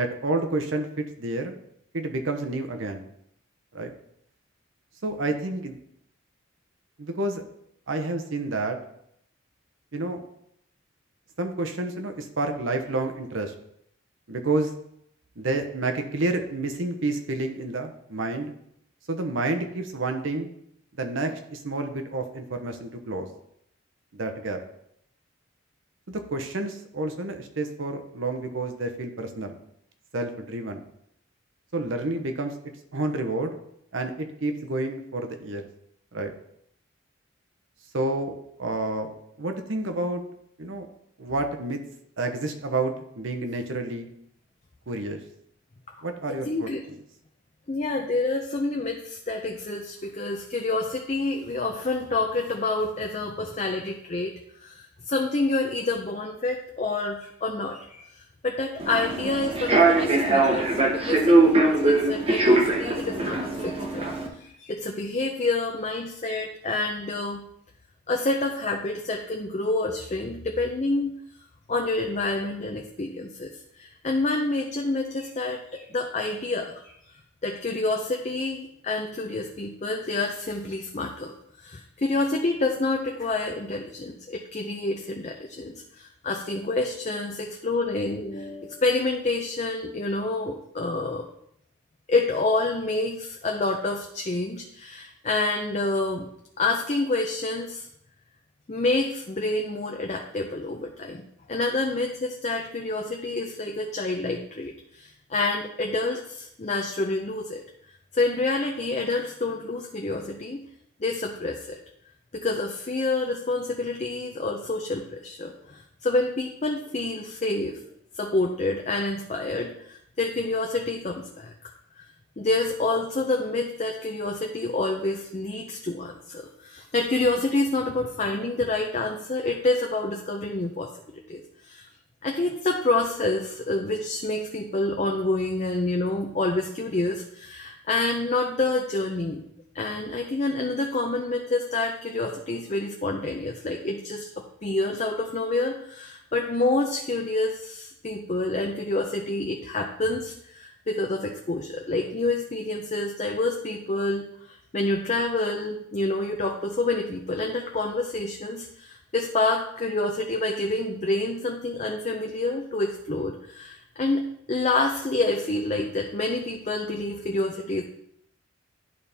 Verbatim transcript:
that old question fits there, it becomes new again, right? So I think because I have seen that, you know, some questions, you know, spark lifelong interest because they make a clear missing piece feeling in the mind. So the mind keeps wanting the next small bit of information to close that gap. So the questions also, you know, stays for long because they feel personal, self-driven. So learning becomes its own reward and it keeps going for the years, right? So uh, what do you think about, you know, what myths exist about being naturally curious? What are I your think, thoughts on this? yeah, there are so many myths that exist because curiosity, we often talk it about as a personality trait, something you're either born with or or not. But that idea is one of the charge been held, misconstrued but because it signal means that will there are shortly. three different aspects. It's a behavior, mindset, and uh, a set of habits that can grow or shrink depending on your environment and experiences. And one major myth is that the idea that curiosity and curious people they are simply smarter. Curiosity does not require intelligence, it creates intelligence. Asking questions, exploring, experimentation, you know, uh, it all makes a lot of change. And uh, asking questions makes brain more adaptable over time. Another myth is that curiosity is like a childlike trait and adults naturally lose it. So in reality, adults don't lose curiosity, they suppress it because of fear, responsibilities or social pressure. So when people feel safe, supported and inspired, their curiosity comes back. There's also the myth that curiosity always leads to answer. That curiosity is not about finding the right answer, it is about discovering new possibilities. I think it's a process uh, which makes people ongoing and you know always curious and not the journey. And I think an- another common myth is that curiosity is very spontaneous, like it just appears out of nowhere. But most curious people and curiosity, it happens because of exposure, like new experiences, diverse people. When you travel, you know, you talk to so many people, and that conversations they spark curiosity by giving brain something unfamiliar to explore. And lastly, I feel like that many people believe curiosity is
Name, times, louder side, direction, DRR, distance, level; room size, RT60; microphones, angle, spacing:
voice 1, 0.0-1.5 1.9-3.0 3.7-3.9 5.0-5.8 7.0-7.4 7.9-8.8 9.9-10.2 11.4-13.5 14.3-14.7 15.4-18.5 19.1-20.5 21.0-23.3 24.1-24.6 26.1-29.6 30.1-30.8 31.7-32.5 32.9-33.6 33.9-35.7 36.1-36.3 37.9-38.3 38.6-39.1 39.4-40.2 40.6-40.9 41.2-41.8 42.2-44.1 44.9-45.2 46.0-46.7, right 2 dB, 75° right, 6 dB, 0.9 m, -29 dB
voice 2, 46.5-46.8 47.7-54.3 54.6-64.1 64.3-67.4 68.1-71.2 71.7-73.5 73.8-76.9 77.4-91.3 92.1-96.3 96.6-97.9 98.7-101.2 101.5-107.6 108.1-110.6 111.0-111.8 112.3-117.8 118.1-122.0 122.4-131.9 132.2-139.4 139.7-164.2 164.5-167.8, left 2 dB, 35° left, 2 dB, 0.5 m, -28 dB
Human voice / Subway metro underground, 58.8-64.3, right 2 dB, 30° right, 0.9 m, -21 dB
11.0 x 4.2 x 3.5 m, 0.73 s
head